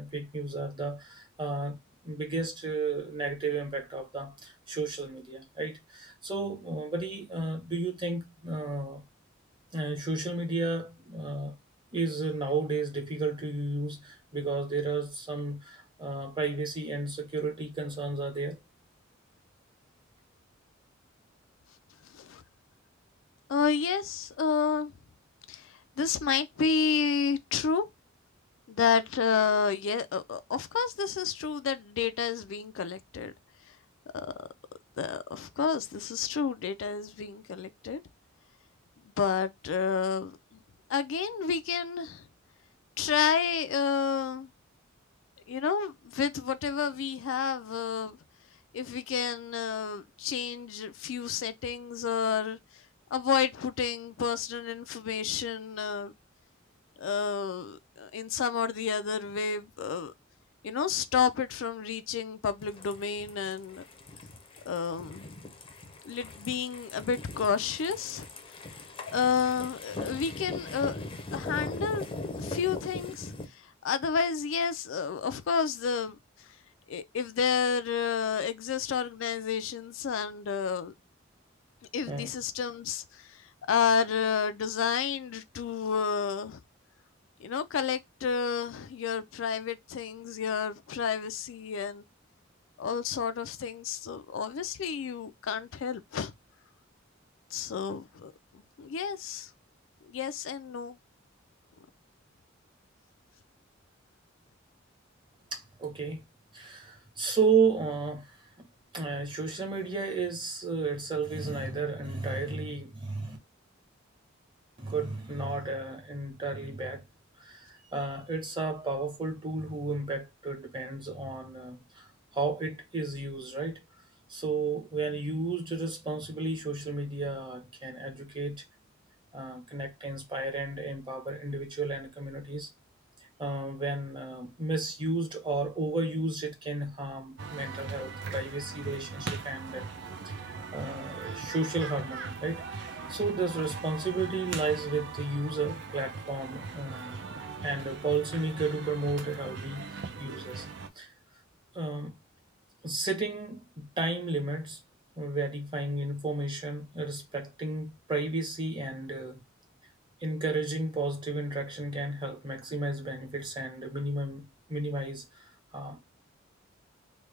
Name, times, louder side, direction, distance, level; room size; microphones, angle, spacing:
voice 1, 0.0-1.8 2.0-9.0 9.7-11.5 11.9-18.6 82.1-82.4 105.5-106.2 106.5-108.7 108.9-113.4 114.8-117.0 117.4-122.1 122.3-123.8 124.3-128.6 129.3-132.7 133.4-139.9 140.2-147.3 147.6-149.9 150.2-150.7 151.0-151.1 151.7-152.2 152.8-154.8 155.2-159.4 160.2-166.0, right 3 dB, 25° right, 0.9 m, -33 dB
voice 2, 23.5-24.9 25.5-27.8 28.7-33.3 34.1-34.3 35.0-38.0 39.2-40.4 40.9-42.2 43.0-44.5 45.5-48.2 48.7-52.6 53.1-56.1 57.0-60.1 60.6-63.8 64.7-65.3 66.0-68.3 69.1-71.0 71.3-72.0 72.4-73.3 73.8-76.2 76.9-80.9 81.9-83.4 83.7-86.6 87.4-92.0 92.8-96.3 97.5-98.3 98.8-99.5 100.1-101.0, left 6 dB, 70° left, 0.4 m, -30 dB
sound 1, 62.6-73.5, left 2 dB, 25° left, 0.6 m, -40 dB
sound 2, 137.4-150.9, right 5 dB, 65° right, 0.5 m, -40 dB
3.2 x 2.2 x 3.3 m
head